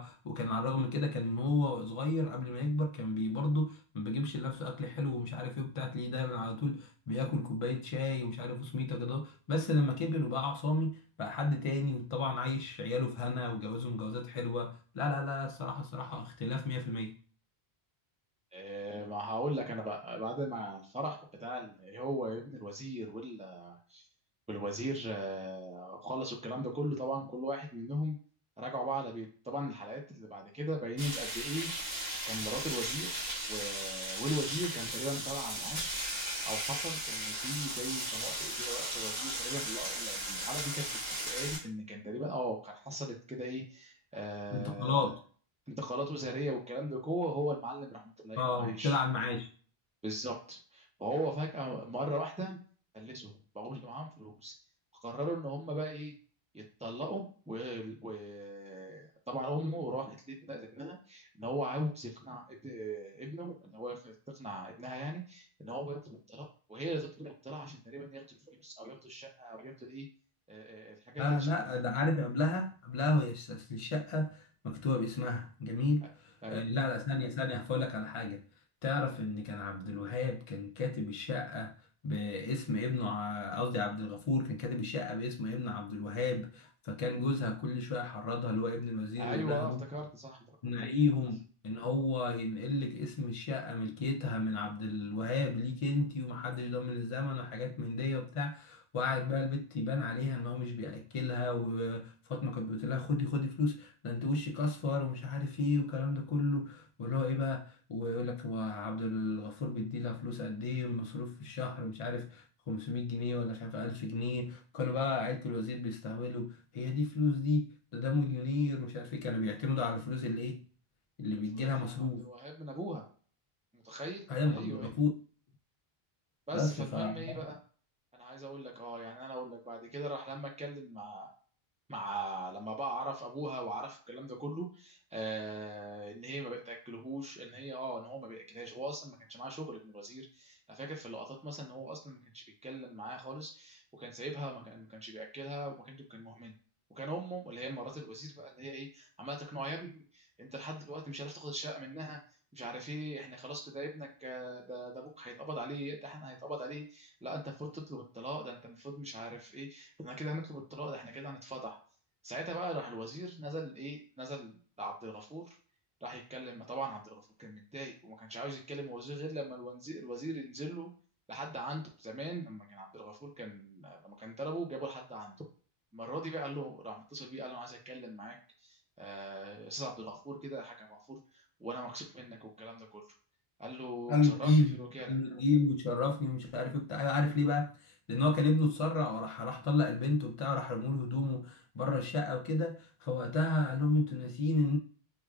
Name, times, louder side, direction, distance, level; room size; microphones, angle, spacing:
voice 1, 0.0-17.1 44.5-45.2 48.4-49.5 71.2-78.4 78.8-81.7 82.0-89.8 90.6-120.6 121.2-122.3 124.3-125.1 126.5-127.4 184.1-184.8 185.1-194.8, left 3 dB, 45° left, 0.5 m, -33 dB
voice 2, 18.5-24.0 24.5-28.2 28.6-31.7 32.2-36.0 36.4-45.2 45.7-49.0 50.0-52.6 52.9-54.5 55.0-56.2 56.5-70.1 70.5-71.8 76.4-76.8 89.2-90.6 90.8-91.0 121.3-123.1 123.7-124.9 126.5-127.6 128.1-131.3 131.9-146.5 146.9-152.2 152.5-161.8 162.2-165.6 166.0-170.9 171.3-175.4 175.9-178.4 178.6-183.0 183.6-185.2, right 1 dB, 10° right, 0.5 m, -40 dB
sound 1, 31.0-41.6, right 1 dB, 35° right, 1.5 m, -37 dB
4.7 x 2.3 x 2.3 m
omnidirectional pair, 1.0 m